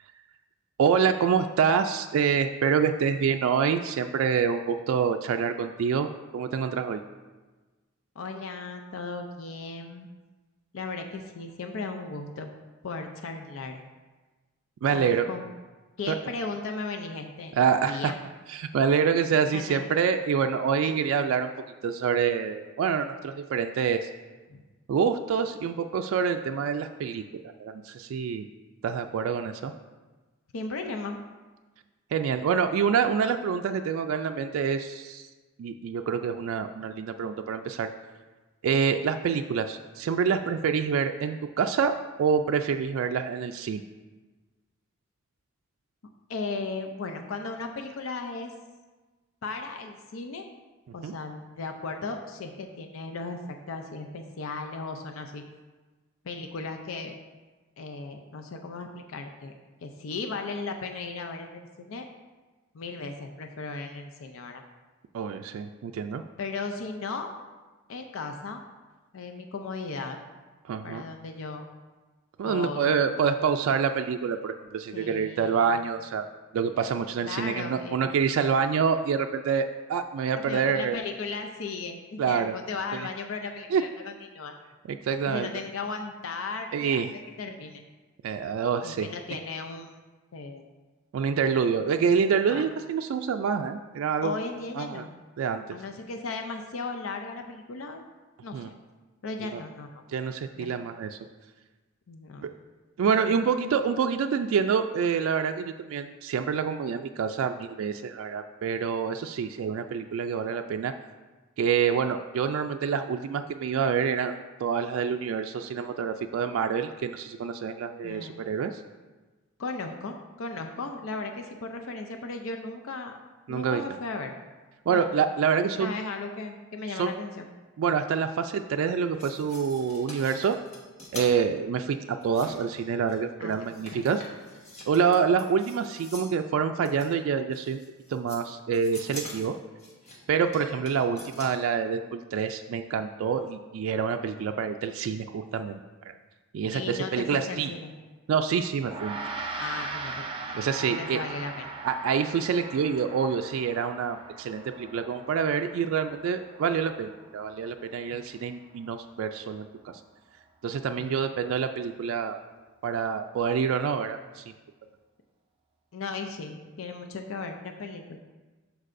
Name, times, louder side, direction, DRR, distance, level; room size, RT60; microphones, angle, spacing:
voice 1, 0.8-6.1 6.3-7.0 14.8-15.2 16.1-16.2 17.6-18.1 18.5-21.5 21.8-24.1 24.9-27.2 27.6-28.5 28.8-29.7 32.1-35.3 35.6-37.9 38.6-41.9 42.2-43.8 51.0-51.1 65.1-66.2 70.6-71.0 72.4-76.2 76.5-81.0 82.2-82.6 82.9-83.1 83.7-83.8 84.9-85.5 86.7-87.1 88.2-89.1 91.1-94.4 94.8-95.0 95.4-95.6 98.5-98.7 99.5-99.6 100.1-101.2 103.0-110.9 111.6-118.8 123.5-123.8 124.9-125.9 126.9-127.1 127.8-130.6 131.1-134.2 134.9-137.8 138.1-139.5 140.3-145.8 146.0-146.1 146.5-147.7 148.3-149.2 150.5-151.2 151.8-159.9 160.6-162.4 162.8-164.4, right 6 dB, 80° right, 6 dB, 0.3 m, -26 dB
voice 2, 8.2-10.1 10.7-12.5 12.8-13.8 14.9-15.5 16.0-17.6 17.9-18.2 19.5-19.8 20.8-20.9 24.5-24.6 30.5-31.2 46.3-48.5 49.4-50.4 50.9-55.4 56.2-57.2 57.8-59.6 59.8-62.1 62.7-64.6 66.4-67.4 67.9-68.6 69.1-70.2 70.8-71.7 72.4-72.9 74.9-75.8 77.2-78.0 80.5-84.6 85.3-87.0 87.4-87.8 88.8-90.0 90.3-90.7 91.3-91.5 92.5-92.6 94.2-95.1 95.7-98.0 98.4-98.7 99.2-99.9 100.5-100.8 102.1-102.6 103.1-103.7 118.0-118.4 119.6-123.2 123.5-124.4 124.9-125.1 125.7-127.5 133.4-133.5 133.9-134.1 146.7-147.9 149.6-150.6 150.8-151.7 161.0-161.2 165.9-168.2, left 3 dB, 75° left, 5 dB, 0.5 m, -36 dB
sound 1, 129.0-131.3 132.2-133.2 133.5-136.4 136.8-137.1 137.5-138.4 138.7-141.6, left 1 dB, 35° left, 1.2 m, -44 dB
Gong, 148.8-158.4, right 3 dB, 25° right, 0.5 m, -40 dB
13.0 x 4.6 x 2.5 m, 1.3 s
head